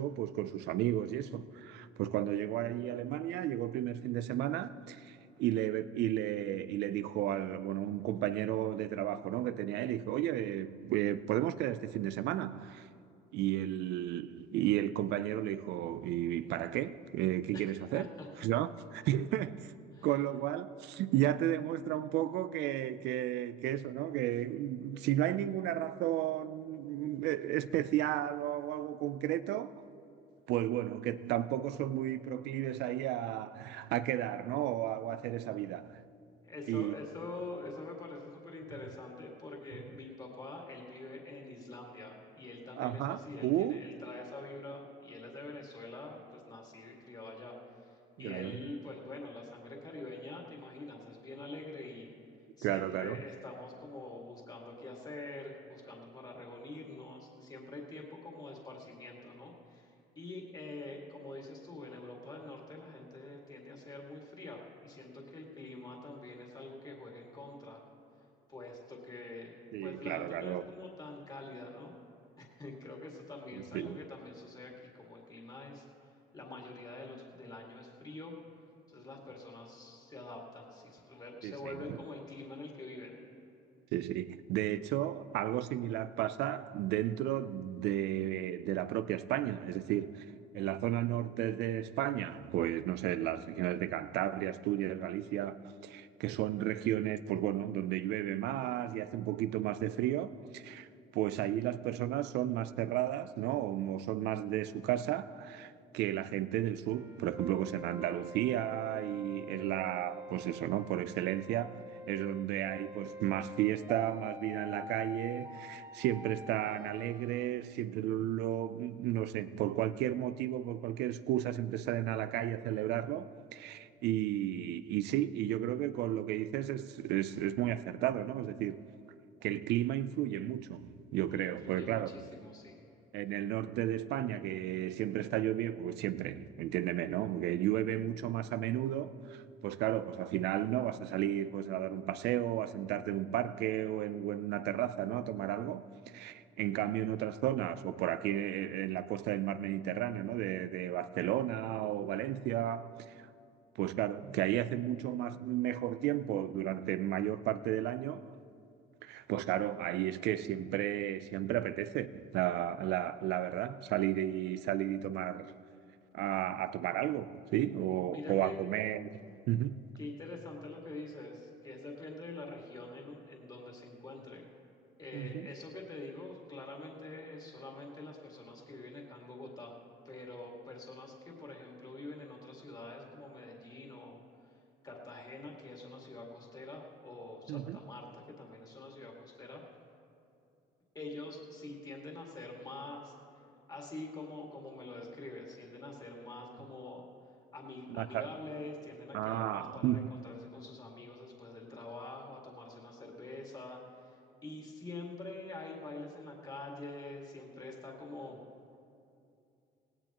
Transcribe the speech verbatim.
pues con sus amigos y eso. Pues cuando llegó ahí a Alemania, llegó el primer fin de semana y le, y le, y le dijo al, bueno, un compañero de trabajo, ¿no? que tenía él, y dijo, oye, eh, eh, ¿podemos quedar este fin de semana? Y el, y el compañero le dijo, ¿y para qué? ¿Qué, qué quieres hacer? ¿No? Con lo cual, ya te demuestra un poco que, que- que eso, ¿no? Que si no hay ninguna razón eh, especial o algo concreto, pues bueno, que tampoco son muy proclives ahí a, a quedar, ¿no? O a, o a hacer esa vida. Eso, Y, eso, eso me parece súper interesante porque mi papá, él vive en Islandia y él también es ajá, así, él tiene, uh, él trae esa vibra y él es de Venezuela, pues nacido y criado allá. Y claro, él, pues bueno, la sangre caribeña, te imaginas, es bien alegre y claro, siempre claro. estamos como buscando qué hacer, buscando para reunirnos, siempre hay tiempo como de esparcimiento, ¿no? Y eh, como dices tú, en Europa del Norte la gente tiende a ser muy fría y siento que el clima también es algo que juega en contra, puesto que Sí, pues la claro, gente no es claro. como tan cálida, ¿no? Creo que eso también es algo que Sí, también sucede aquí, como el clima es, la mayoría de los, del año es frío, entonces las personas se adaptan, sí, se vuel- sí, se vuelven sí. como el clima en el que viven. Sí, sí. De hecho, algo similar pasa dentro de, de la propia España. Es decir, en la zona norte de España, pues no sé, las regiones de Cantabria, Asturias, Galicia, que son regiones, pues bueno, donde llueve más y hace un poquito más de frío, pues ahí las personas son más cerradas, ¿no? O son más de su casa que la gente del sur. Por ejemplo, pues en Andalucía y es la, pues eso, ¿no? Por excelencia es donde hay pues más fiesta, más vida en la calle, siempre están alegres, siempre lo, lo- no sé, por cualquier motivo, por cualquier excusa, siempre salen a la calle a celebrarlo. Y, y sí, y yo creo que con lo que dices es, es, es muy acertado, ¿no? Es decir, que el clima influye mucho, yo creo, porque Influye claro. muchísimo, sí. En el norte de España, que siempre está lloviendo, pues siempre, entiéndeme, ¿no? Porque llueve mucho más a menudo, pues claro, pues al final no vas a salir pues a dar un paseo, a sentarte en un parque o en, o en una terraza, ¿no? A tomar algo. En cambio, en otras zonas, o por aquí eh, en la costa del mar Mediterráneo, ¿no? De, de Barcelona o Valencia, pues claro, que ahí hace mucho más mejor tiempo durante mayor parte del año. Pues claro, ahí es que siempre, siempre apetece, la, la, la verdad, salir y salir y tomar a, a tomar algo, ¿sí? O, Mira o a que comer. Ujú. qué interesante lo que dices, que es depende de la región en, un- en donde se encuentre. Eh, Ujú. Eso que te digo, claramente es solamente las personas que viven acá en Bogotá, pero personas que, por ejemplo, viven en otras ciudades como Medellín o Cartagena, que es una ciudad costera, o Ujú. Santa Marta, que también es una ciudad costera, ellos sí tienden a ser más, así como, como me lo describes, tienden a ser más como ami- Más a- amigables, tienden a quedar más Ah, para mm, reencontrarse con sus amigos después del trabajo, a tomarse una cerveza. Y siempre hay bailes en la calle, siempre está como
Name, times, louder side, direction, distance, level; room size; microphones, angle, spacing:
voice 1, 0.0-12.9 13.3-18.1 18.4-19.7 20.0-29.7 30.5-36.0 36.7-36.9 42.8-43.8 48.2-48.6 52.6-53.2 69.7-70.6 73.6-74.0 81.4-82.0 83.9-90.3 90.5-100.9 101.1-128.9 129.4-132.2 133.1-145.9 146.1-153.3 153.8-158.3 159.0-165.5 166.1-169.8 175.1-175.5 187.5-187.8 197.9-198.3 199.1-200.0, right 13 dB, 80° right, 0.5 m, -33 dB
voice 2, 17.9-18.3 19.9-20.2 36.4-52.1 52.6-67.8 68.5-71.9 72.4-75.9 76.3-78.4 78.9-83.2 131.3-132.8 168.0-168.6 170.0-174.5 175.0-179.7 180.0-189.6 190.9-193.4 193.7-197.0 197.5-208.4, left 2 dB, 25° left, 2.1 m, -46 dB
Celtic Whistle Melody, 106.9-117.5, left 1 dB, 20° right, 1.7 m, -47 dB
17.5 x 17.5 x 3.0 m
cardioid pair, 110°, 17 cm